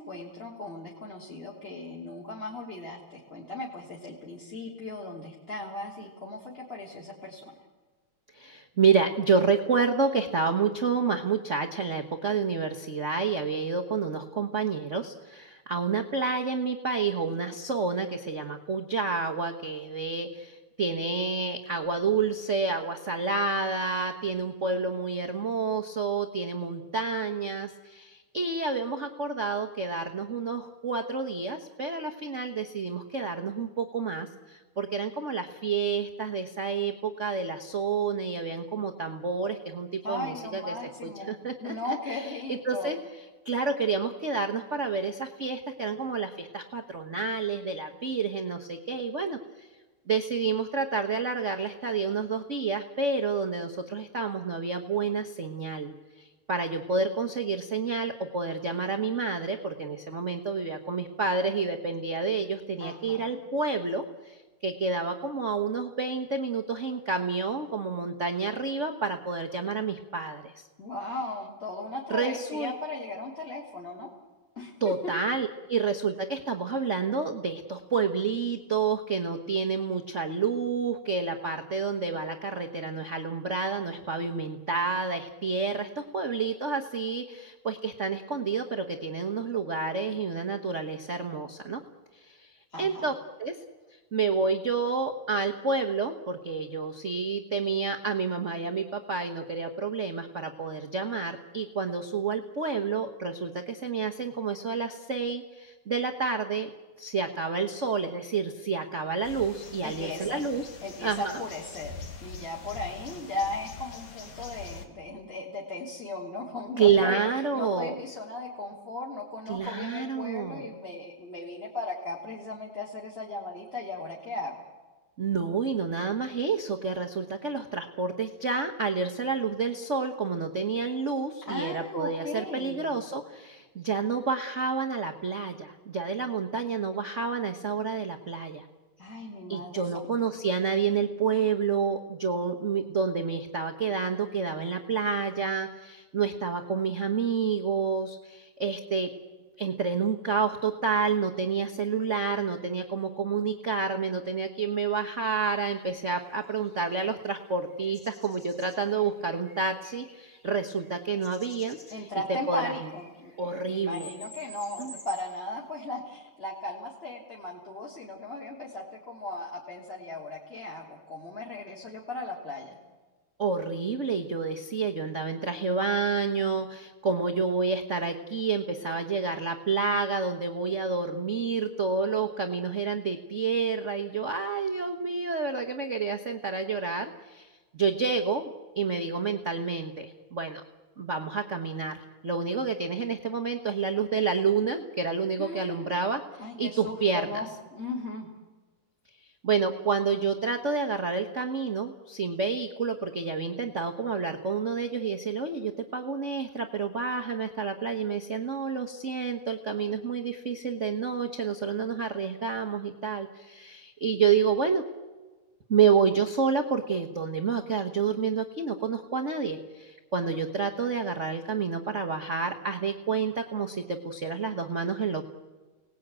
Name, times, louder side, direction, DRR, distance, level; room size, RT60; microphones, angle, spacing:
voice 1, 0.0-7.4 40.0-41.3 41.6-42.9 62.8-63.4 70.8-74.1 74.5-74.9 92.7-93.1 109.8-110.4 110.8-117.2 117.5-124.5 131.5-132.9 139.0-140.3 161.9-172.8 195.4-195.9 196.4-198.3, left 2 dB, 20° left, -2 dB, 3.3 m, -37 dB
voice 2, 8.3-40.7 41.0-41.7 42.5-43.0 43.4-49.7 50.1-70.5 72.1-72.7 74.8-91.8 92.2-93.6 94.1-106.7 107.0-110.7 111.0-111.4 116.8-117.9 119.5-120.6 125.2-138.7 139.5-149.1 149.6-162.0 162.5-162.7 163.4-164.1 164.8-164.9 173.4-187.5 187.7-190.6 191.0-196.2 196.6-197.4 199.4-214.8 215.7-225.2, right 5 dB, 90° right, 3 dB, 0.6 m, -29 dB
sound 1, 109.2-114.9, left 4 dB, 75° left, 3.4 m, -43 dB
sound 2, 155.0-165.9, left 1 dB, 35° left, 4.7 m, -51 dB
29.5 x 19.5 x 8.9 m, 1.3 s
omnidirectional pair, 3.4 m